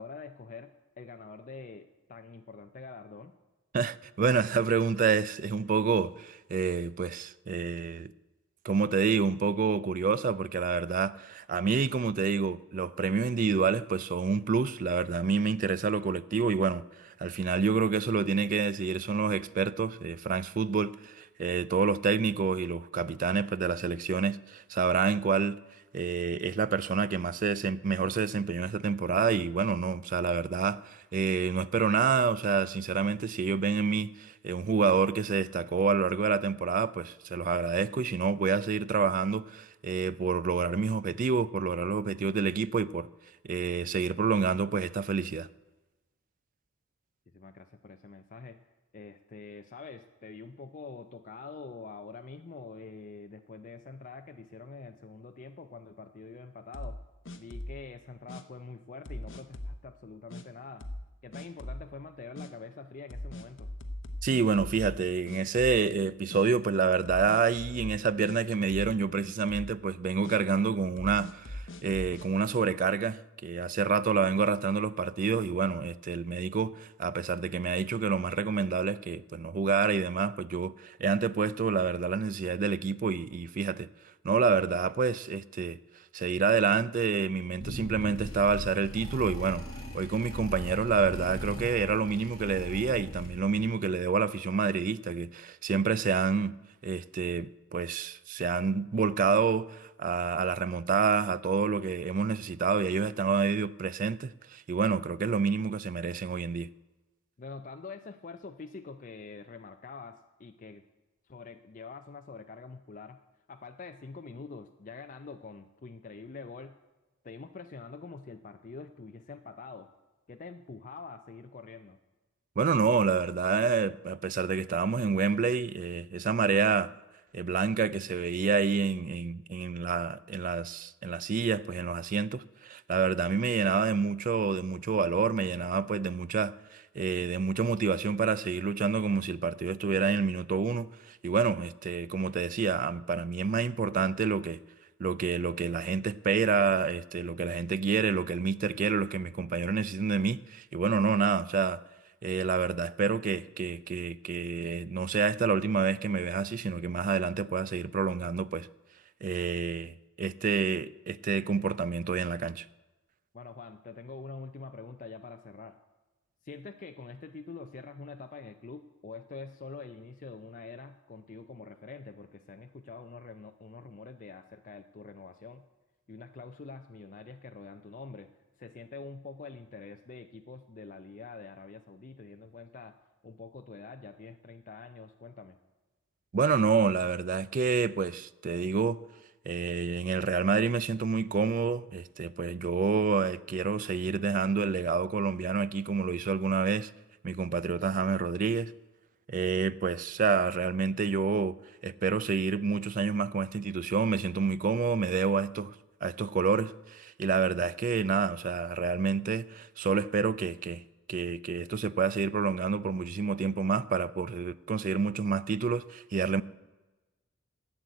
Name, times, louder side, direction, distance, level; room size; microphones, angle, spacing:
voice 1, 0.0-3.3 47.3-48.6 48.9-57.0 57.4-60.8 61.2-63.7 107.4-110.8 111.3-113.2 113.5-116.8 117.2-119.9 120.3-122.0 163.3-165.8 166.4-175.7 176.1-178.3 178.6-182.9 183.2-185.6, left 4 dB, 40° left, 0.5 m, -45 dB
voice 2, 3.7-8.1 8.6-25.6 25.9-43.1 43.4-45.5 64.2-83.9 84.2-85.8 86.1-89.6 89.9-96.5 96.8-106.7 122.6-126.9 127.3-144.6 145.0-151.8 152.2-158.7 159.2-162.6 186.3-189.0 189.5-196.9 197.2-198.7 199.3-201.6 201.8-205.7 206.0-210.8 211.1-216.4, right 5 dB, 40° right, 0.3 m, -28 dB
sound 1, 56.7-57.8 58.3-58.4 59.1-59.8 60.3-60.4 60.8-61.1 61.3-61.9 62.4-62.5 63.1-65.0 65.3-66.0 66.3-66.5 67.1-68.4 68.7-69.0 69.2-69.7 70.2-70.4 71.0-72.3, left 1 dB, 60° left, 0.9 m, -40 dB
sound 2, 87.6-93.7, left 1 dB, 20° left, 2.7 m, -40 dB
11.5 x 7.9 x 8.2 m
head